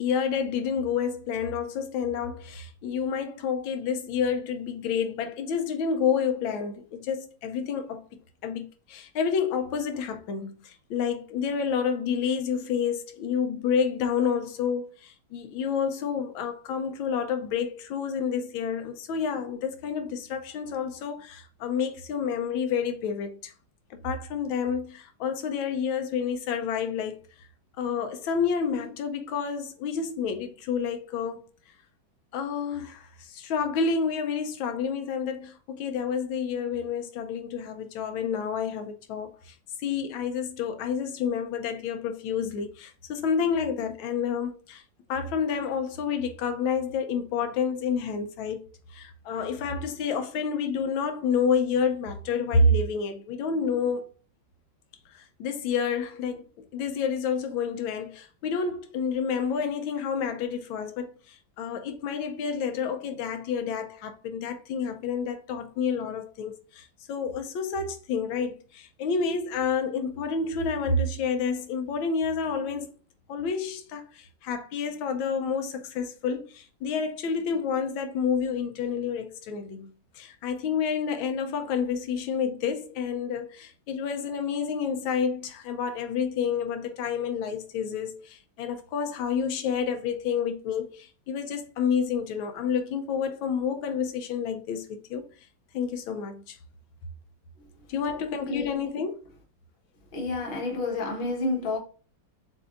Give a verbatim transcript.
year that didn't go as planned also stand out. You might think, okay, this year it would be great, but it just didn't go you planned. It just everything op- a big, everything opposite happened. Like there were a lot of delays you faced. You break down also. Y- You also uh, come through a lot of breakthroughs in this year. So yeah, this kind of disruptions also uh, makes your memory very vivid. Apart from them, also there are years when we survive, like uh, some year matter because we just made it through, like uh, uh struggling, we are very struggling with time that okay, there was the year when we were struggling to have a job and now I have a job. See, i just do I just remember that year profusely. So something like that. And um, apart from them also, we recognize their importance in hindsight. Uh, if I have to say, often we do not know a year mattered while living it. We don't know this year, like this year is also going to end. We don't remember anything how mattered it was, but uh, it might appear later, okay, that year that happened, that thing happened, and that taught me a lot of things. So uh, so such thing, right? Anyways, an important truth I want to share, this important years are always always the happiest or the most successful. They are actually the ones that move you internally or externally. I think we're in the end of our conversation with this, and uh, it was an amazing insight about everything, about the time and life stages, and of course, how you shared everything with me. It was just amazing to know. I'm looking forward for more conversation like this with you. Thank you so much. Do you want to conclude anything? Yeah, and it was an amazing talk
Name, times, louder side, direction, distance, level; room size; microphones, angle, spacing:
voice 1, 0.0-8.0 8.4-23.5 23.9-27.2 27.8-31.5 32.3-44.8 45.1-48.6 48.9-54.1 55.1-56.4 56.7-72.9 73.3-79.9 80.2-95.3 95.7-96.6 97.9-99.2, left 6 dB, 85° left, 1.5 m, -29 dB
voice 2, 100.1-101.8, left 3 dB, 35° left, 1.1 m, -29 dB
6.7 x 2.8 x 2.5 m
omnidirectional pair, 2.1 m